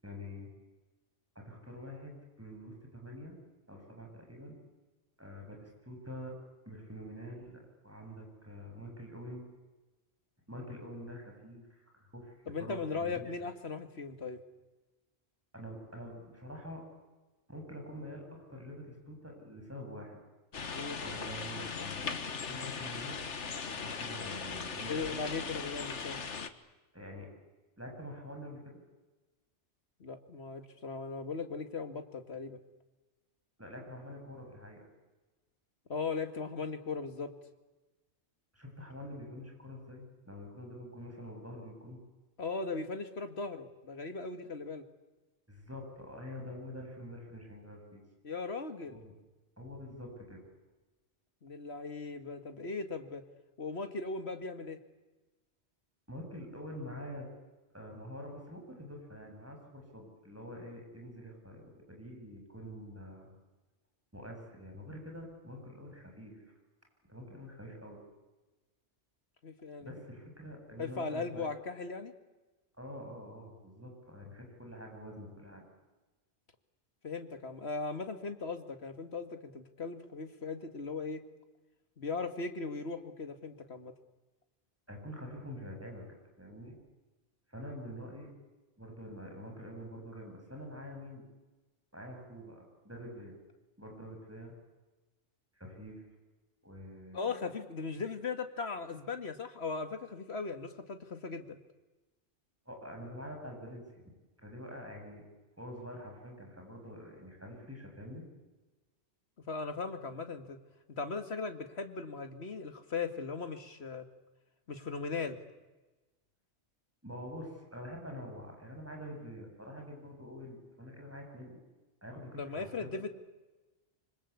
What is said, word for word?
يعني هتختار واحد من بوست تمانية أو سبعة تقريبا. آه باتيستوتا بالفينومينال، وعندك آه مايكل أوين. مايكل أوين ده خفيف، خفيف طب انت من خالص رأيك يعني. مين احسن واحد فيهم طيب؟ أنا أنا بصراحة ممكن أكون ميال أكتر لباتيستوتا لسبب واحد. مم. آه في مايكل يانج وفي ايه اللي يونج. عليك الايام مثلا؟ يعني لعبت مع حوار قبل كده؟ لا ما لعبتش بصراحة، انا بقول لك بقالي كتير أوي مبطل تقريبا. لا، لعبت مع حوار كورة في الحقيقة. اه لعبت مع حماني كورة بالظبط. شفت حماني بيفنش الكورة ازاي؟ لما يكون قدام الجون مثلا والظهر يكون. اه ده بيفنش كورة بظهره، ده غريبة قوي دي، خلي بالك. بالظبط، اه هي ده هو ده الفيلم، ده الفينشنج ده كويس. يا راجل. هو هو بالظبط كده. من اللعيبة، طب ايه طب، ومايكل اوين بقى بيعمل ايه؟ ممكن أول معاه آه، مهارة بس ممكن تضيفها، يعني معاه سوبر صوت اللي هو ايه، ينزل يخطف يبقى دي يكون آه، مؤثر يعني. وغير كده ممكن أول خفيف، انت ممكن أول خفيف أوي. خفيف يعني؟ بس الفكرة إن خفيف أنا على القلب وعلى كنت. الكاحل يعني؟ اه اه اه بالظبط، آه، يعني خايف كل حاجة، وزن كل حاجة. فهمتك عم- آه، عامة فهمت قصدك، انا فهمت قصدك، انت بتتكلم في خفيف في حتة اللي هو ايه، بيعرف يجري ويروح وكده، فهمتك عامة. هيكون خفيف ومش هيتعبك، انت فاهمني. فأنا من رأيي برضه إن ممكن أول برضه جامد، بس أنا معايا مين؟ معايا أخوه بقى دافيد فيا. برضه دافيد فيا خفيف و اه خفيف ده، مش ديفيد فيا ده بتاع اسبانيا صح؟ او على فكرة خفيف قوي يعني، النسخة بتاعته خفيفة جدا. اه انا معايا بتاع فالنسيا. فدي بقى يعني وهو صغير حرفيا كان خ- برضه يعني خفيف ريشه، فاهمني. فانا فاهمك عامة، انت انت عامة شكلك بتحب المهاجمين الخفاف اللي هم مش مش فينومينال. ما هو بص، انا بحب انوع يعني. انا معايا دافيد فيا، فراح اجيب برضه اوين، فانا كده معايا اتنين هياخدوا طب كتف ما يفرض حرفيا. ديفيد،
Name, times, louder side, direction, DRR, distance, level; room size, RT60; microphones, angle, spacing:
voice 1, 0.0-0.5 1.3-3.4 3.7-4.6 5.2-6.3 6.6-9.4 10.5-13.2 15.5-16.8 17.5-20.2 21.0-23.2 23.7-25.2 26.9-27.3 27.8-28.8 33.6-34.8 38.5-42.0 45.5-48.0 48.9-49.1 49.6-50.4 56.1-57.3 57.7-63.3 64.1-66.4 67.1-68.0 69.8-71.6 72.8-75.6 84.9-86.1 86.4-86.8 87.5-88.3 88.8-91.2 91.9-93.3 93.8-94.5 95.6-96.0 96.6-97.4 102.7-104.1 104.4-105.2 105.6-108.3 117.0-121.6 122.0-123.1, equal, 10° right, 1 dB, 7.8 m, -46 dB
voice 2, 12.5-14.4 20.7-21.0 24.9-26.2 30.0-32.6 35.9-37.3 42.4-44.8 48.2-49.0 51.4-53.2 53.6-54.8 69.4-69.9 70.8-72.1 77.0-81.2 82.0-83.9 97.1-101.6 109.5-110.6 110.9-114.1 114.7-115.4 122.4-123.1, left 4 dB, 65° left, 7 dB, 2.3 m, -38 dB
sound 1, 20.5-26.5, left 5 dB, 85° left, 1.8 m, -39 dB
26.0 x 25.5 x 8.5 m, 1.1 s
omnidirectional pair, 1.2 m